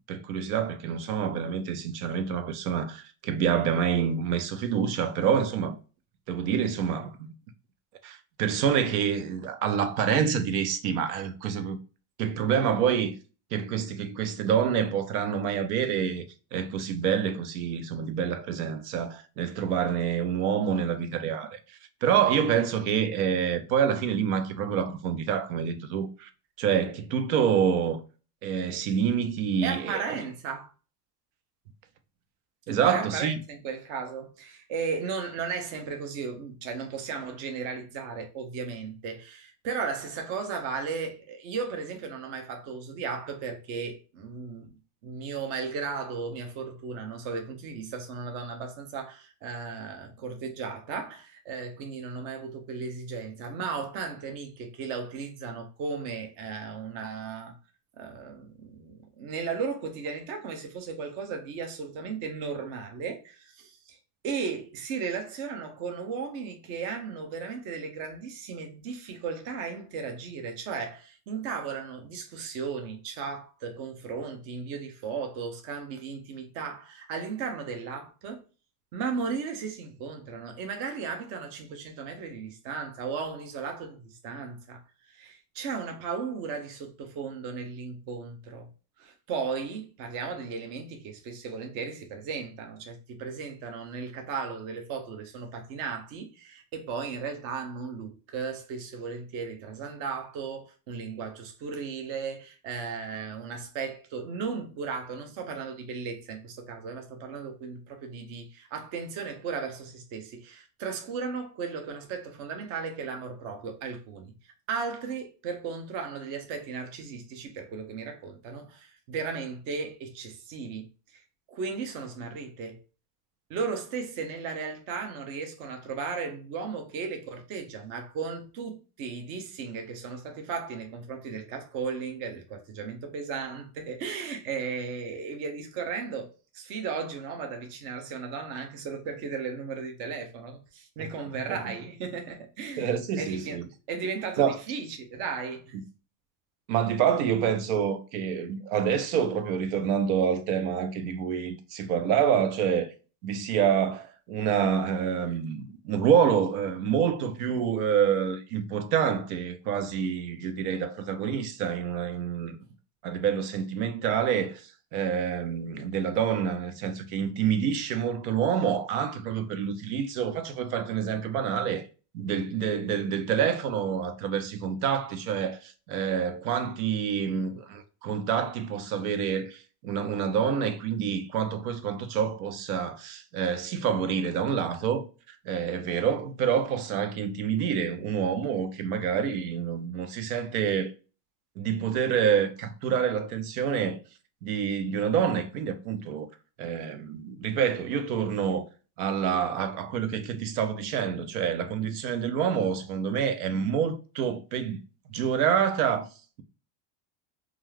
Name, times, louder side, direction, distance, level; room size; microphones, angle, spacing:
voice 1, 0.1-5.8 6.3-7.3 8.0-11.8 12.2-13.2 13.5-16.2 16.5-21.6 22.0-26.3 26.6-28.0 28.4-30.0 32.7-33.4 141.5-141.7 142.8-143.6 144.4-144.6 145.7-145.8 146.7-152.9 153.2-162.6 163.0-164.6 164.9-171.8 172.1-190.9 191.6-194.0 194.4-196.3 196.6-198.7 199.0-204.8 205.1-206.1, right 8 dB, 85° right, 0.6 m, -27 dB
voice 2, 29.6-30.7 32.7-44.7 45.0-57.6 58.0-64.0 64.2-78.4 78.9-84.8 85.1-88.7 89.0-114.3 114.7-122.8 123.5-136.3 136.5-142.9 143.2-145.8, right 5 dB, 35° right, 0.4 m, -35 dB
2.3 x 2.3 x 3.1 m
supercardioid pair, 165°, 43 cm